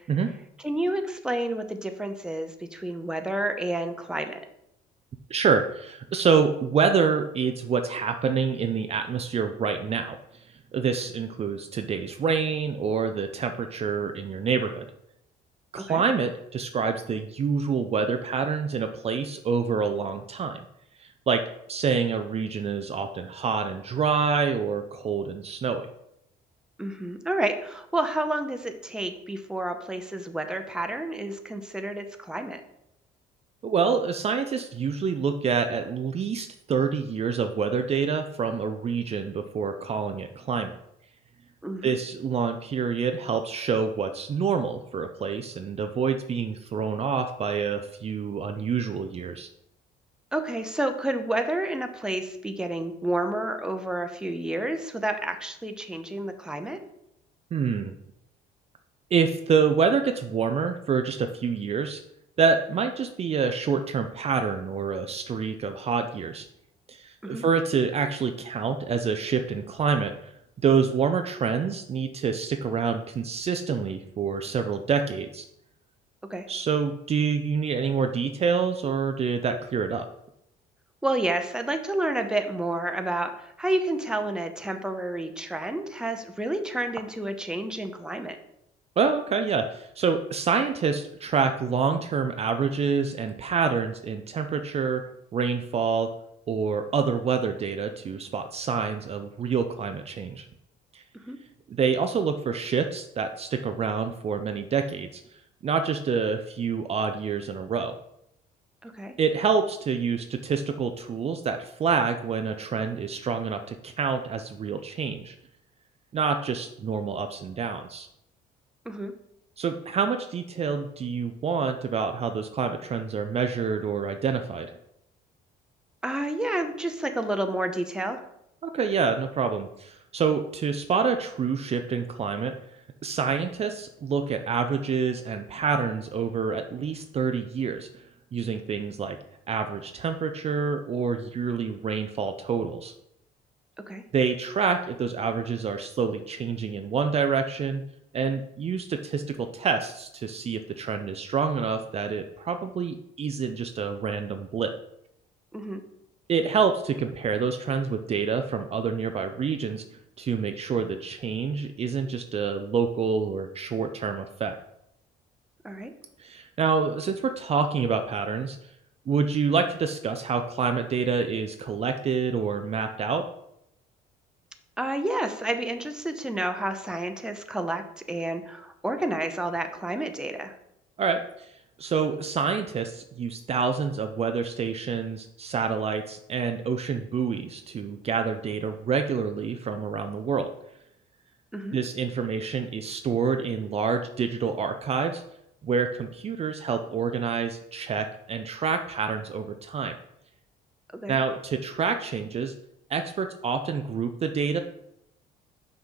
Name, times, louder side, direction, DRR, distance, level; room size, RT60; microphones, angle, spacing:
voice 1, 0.6-4.4 15.8-16.0 26.8-32.6 41.6-41.9 50.3-56.8 67.2-67.4 76.3-76.5 81.0-88.4 101.3-101.4 108.8-109.1 118.8-119.1 126.0-128.3 143.9-144.0 155.5-155.8 165.6-165.9 174.8-180.5 191.5-191.8 200.9-201.2, right 1 dB, 5° right, 6 dB, 0.8 m, -30 dB
voice 2, 5.3-10.4 10.7-14.9 15.7-20.6 21.0-25.9 33.6-40.8 41.8-49.5 57.5-58.0 59.1-62.0 62.4-66.5 66.9-70.3 70.6-75.5 76.5-80.1 89.0-95.0 95.3-96.1 96.5-100.5 100.9-101.0 101.7-108.0 109.2-115.3 116.1-118.1 119.6-124.7 128.6-132.5 133.0-137.9 138.3-139.2 139.5-142.9 144.1-147.8 148.1-154.7 156.3-159.8 160.2-164.6 166.2-168.6 169.1-173.3 181.0-181.5 181.8-190.5 191.7-195.2 195.6-200.0 201.1-202.5 202.9-204.6, right 6 dB, 40° right, 7 dB, 0.5 m, -27 dB
5.9 x 5.0 x 5.6 m, 0.78 s
cardioid pair, 110°, 17 cm